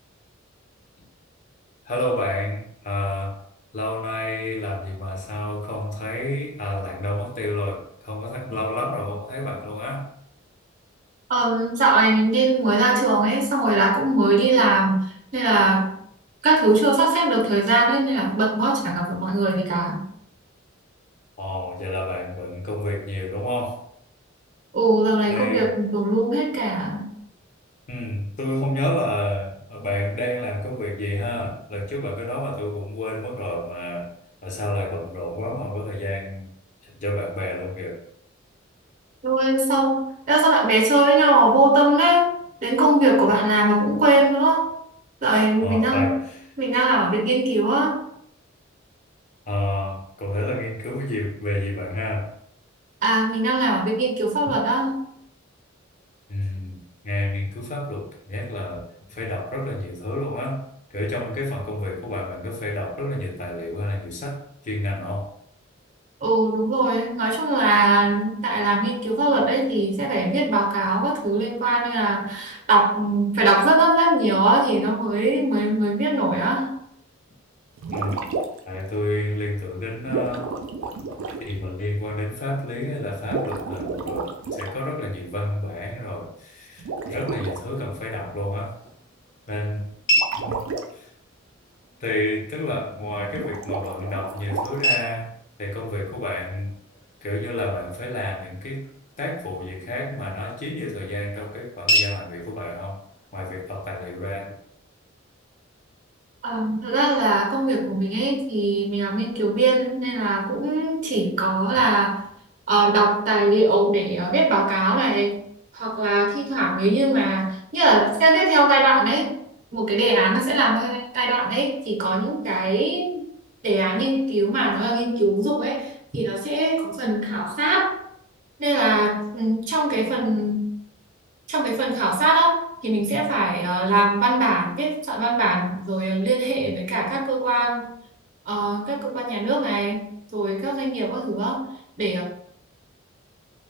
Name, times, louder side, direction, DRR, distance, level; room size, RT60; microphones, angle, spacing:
voice 1, 1.8-3.4 3.7-10.1 21.4-23.8 25.3-25.7 27.9-34.1 34.4-36.5 36.8-38.0 45.3-46.4 49.5-52.3 56.3-60.7 60.9-65.3 77.9-78.2 78.6-80.5 81.5-88.8 89.5-89.9 90.4-90.7 90.9-91.1 92.0-95.3 95.6-96.7 97.2-98.9 99.2-103.0 103.3-104.6, left 1 dB, 40° left, 0 dB, 0.6 m, -29 dB
voice 2, 11.3-15.1 15.3-16.0 16.4-20.0 24.7-27.1 39.2-42.3 42.6-44.7 45.2-46.2 46.6-48.0 53.0-55.0 66.2-76.7 106.4-112.3 112.7-115.4 115.7-119.4 119.7-123.2 123.6-127.9 128.6-130.7 131.5-137.9 138.5-141.7 142.0-142.2, right 2 dB, 40° right, 0 dB, 0.6 m, -21 dB
sound 1, 77.8-78.8 80.0-81.5 83.2-84.7 86.8-87.6 90.1-90.8 93.3-95.0, right 4 dB, 90° right, 0.3 m, -30 dB
sound 2, 88.3-104.3, equal, 65° left, 0.9 m, -32 dB
2.2 x 2.1 x 3.2 m, 0.68 s
head